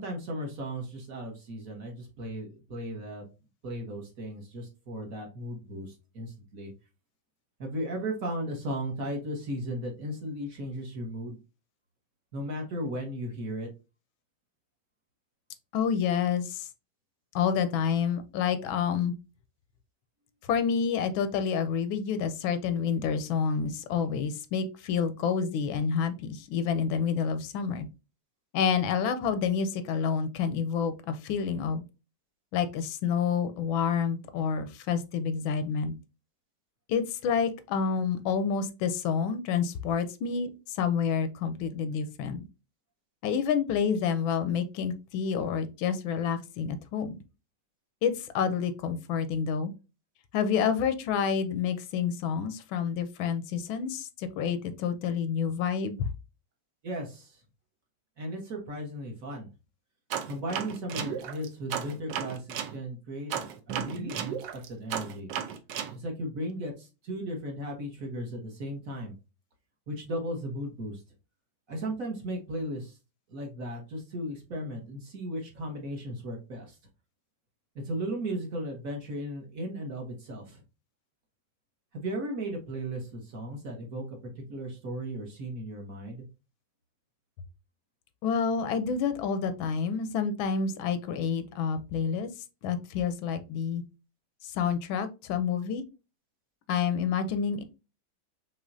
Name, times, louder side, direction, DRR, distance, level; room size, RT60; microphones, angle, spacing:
voice 1, 0.0-3.2 3.6-6.7 7.6-11.4 12.3-13.7 56.8-57.4 58.2-59.5 60.3-65.3 65.9-69.1 69.9-71.0 71.7-73.0 73.3-76.8 77.8-80.6 81.9-86.2, equal, 50° right, 1 dB, 1.4 m, -36 dB
voice 2, 15.7-16.7 17.3-19.1 20.4-27.9 28.5-31.8 32.5-35.9 36.9-42.4 43.2-47.2 48.0-49.7 50.3-56.0 88.2-92.3 92.6-93.8 94.4-95.8 96.7-97.6, left 6 dB, 85° left, 11 dB, 1.5 m, -28 dB
sound 1, 60.1-62.7 63.3-65.9, right 8 dB, 70° right, 1.2 m, -34 dB
6.1 x 3.0 x 2.6 m, 0.29 s
omnidirectional pair, 2.1 m